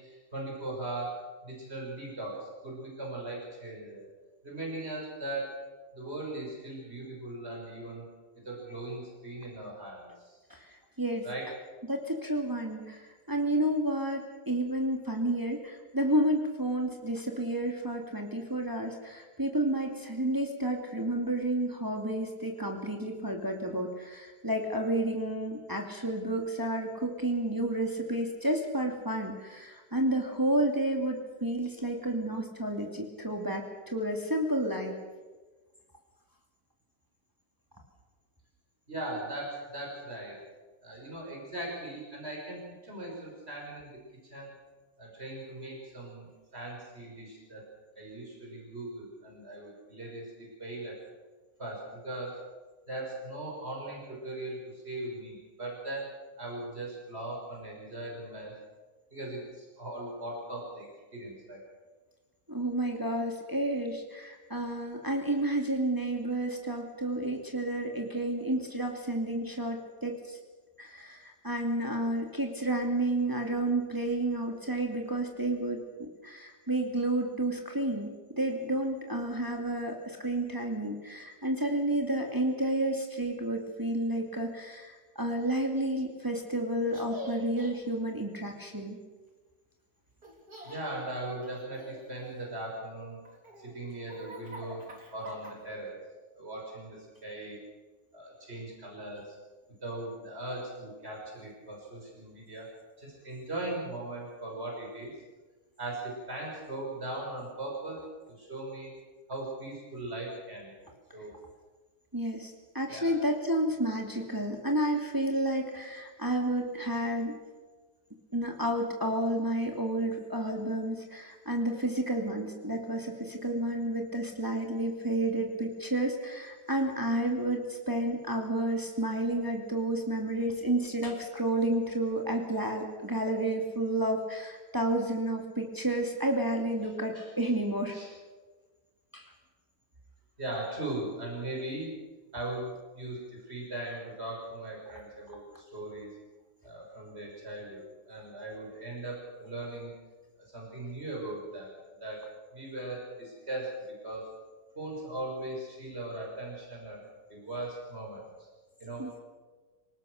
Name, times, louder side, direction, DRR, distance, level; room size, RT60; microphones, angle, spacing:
voice 1, 0.0-4.0 4.4-5.5 5.9-8.0 8.4-10.4 11.2-11.5 38.9-40.4 40.8-43.9 44.3-44.6 45.0-46.3 46.5-47.6 48.0-51.0 51.6-52.4 52.9-58.5 59.1-61.6 90.6-93.2 93.6-94.8 95.1-96.0 96.4-97.6 98.1-99.4 99.8-102.7 103.0-105.1 105.8-108.0 108.4-108.9 109.3-111.3 112.9-113.1 137.1-137.3 137.9-138.1 140.4-141.9 142.3-146.1 146.6-149.9 150.5-151.7 152.0-152.2 152.5-154.3 154.7-157.0 157.3-158.5 158.8-159.1, right 1 dB, 40° right, -2 dB, 6.6 m, -39 dB
voice 2, 10.5-11.3 11.9-35.0 62.5-70.4 70.8-89.0 112.1-117.4 118.3-138.0 139.1-139.3 159.0-159.1, right 1 dB, 15° right, 2 dB, 2.5 m, -31 dB
Laughter, 86.9-87.7 90.2-90.8 91.4-92.7 93.2-95.8, right 1 dB, 70° right, 4.1 m, -45 dB
26.5 x 18.5 x 6.6 m, 1.3 s
omnidirectional pair, 1.6 m